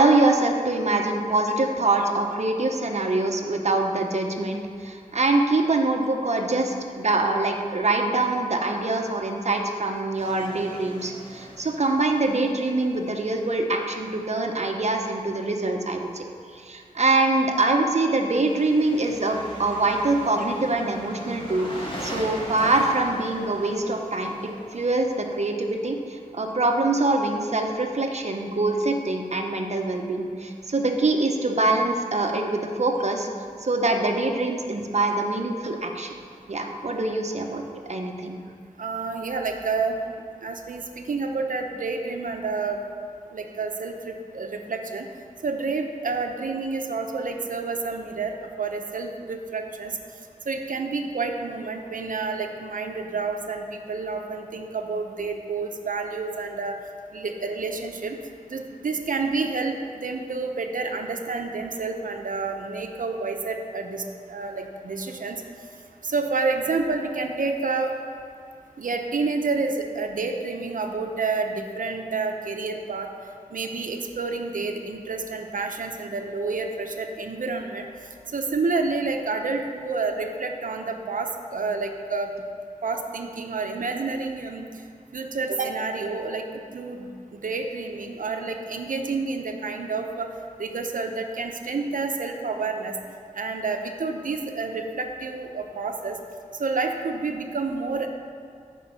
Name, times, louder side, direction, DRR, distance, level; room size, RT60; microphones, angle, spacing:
voice 1, 0.0-16.2 16.5-24.4 24.7-33.3 33.6-36.1 36.5-38.3, right 2 dB, 55° right, 3 dB, 1.1 m, -24 dB
sound 1, 10.2-14.0 18.2-25.9, equal, 40° left, 2.2 m, -40 dB
voice 2, 38.8-40.0 40.4-42.8 43.3-45.1 45.4-50.0 50.5-56.7 57.1-58.2 58.5-64.0 64.3-65.4 66.0-67.9 68.8-73.1 73.5-77.9 78.3-82.3 82.8-84.6 85.1-90.3 90.6-92.9 93.3-96.2 96.6-98.1, right 4 dB, 90° right, 4 dB, 0.9 m, -29 dB
14.0 x 5.5 x 5.6 m, 2.2 s
wide cardioid pair, 70°, 14 cm